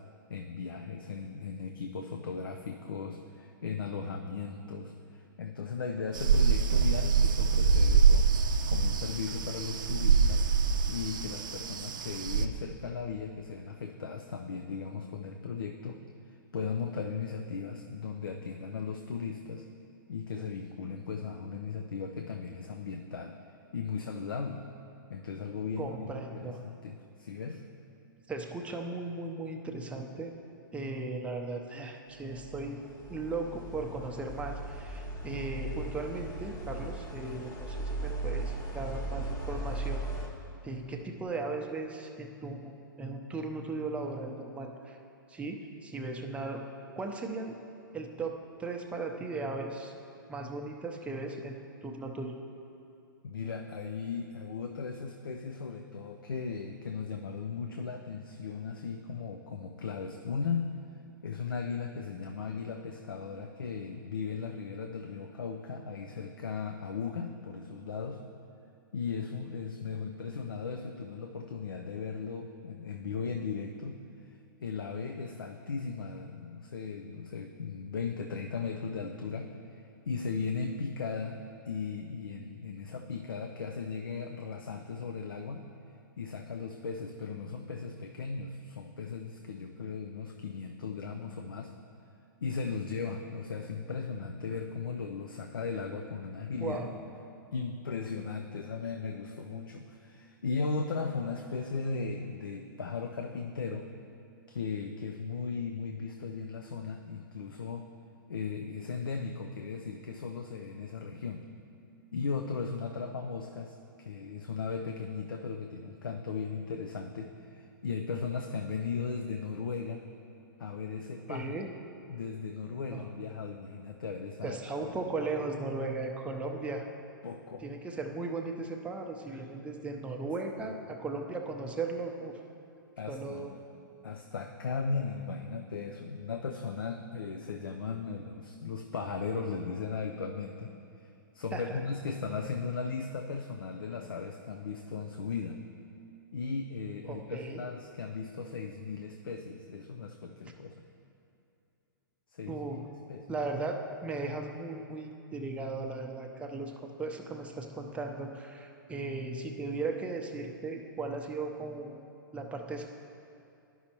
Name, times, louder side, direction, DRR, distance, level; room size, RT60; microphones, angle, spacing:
voice 1, 0.3-8.3 8.7-10.4 10.9-16.0 16.5-19.6 20.1-23.4 23.7-24.6 25.1-27.6 53.2-60.6 61.2-68.2 68.9-74.0 74.6-81.4 81.7-85.6 86.2-91.7 92.4-96.9 97.5-103.8 104.5-107.9 108.3-111.4 112.1-120.0 120.6-121.6 122.1-124.9 127.2-127.6 129.3-129.4 130.6-130.7 133.0-133.6 134.0-140.7 141.3-145.6 146.3-150.8 152.3-152.5 153.1-153.4, left 5 dB, 75° left, 3 dB, 0.5 m, -37 dB
sound 1, 6.1-12.5, right 5 dB, 65° right, 0.5 m, -25 dB
voice 2, 25.8-26.6 28.3-30.3 30.7-32.8 33.1-40.0 40.6-45.0 45.3-46.6 47.0-47.5 47.9-48.3 48.6-49.9 50.3-52.4 96.6-96.9 121.3-121.7 122.8-123.0 124.4-126.8 127.6-132.4 133.1-133.5 141.5-141.8 147.0-147.6 152.5-152.8 153.3-162.0 162.3-162.9, right 3 dB, 10° right, 2 dB, 0.7 m, -37 dB
sound 2, 32.2-40.3, right 2 dB, 25° left, 1.0 m, -37 dB
12.0 x 5.5 x 2.9 m, 2.6 s
figure-of-eight pair, 110°, 11 cm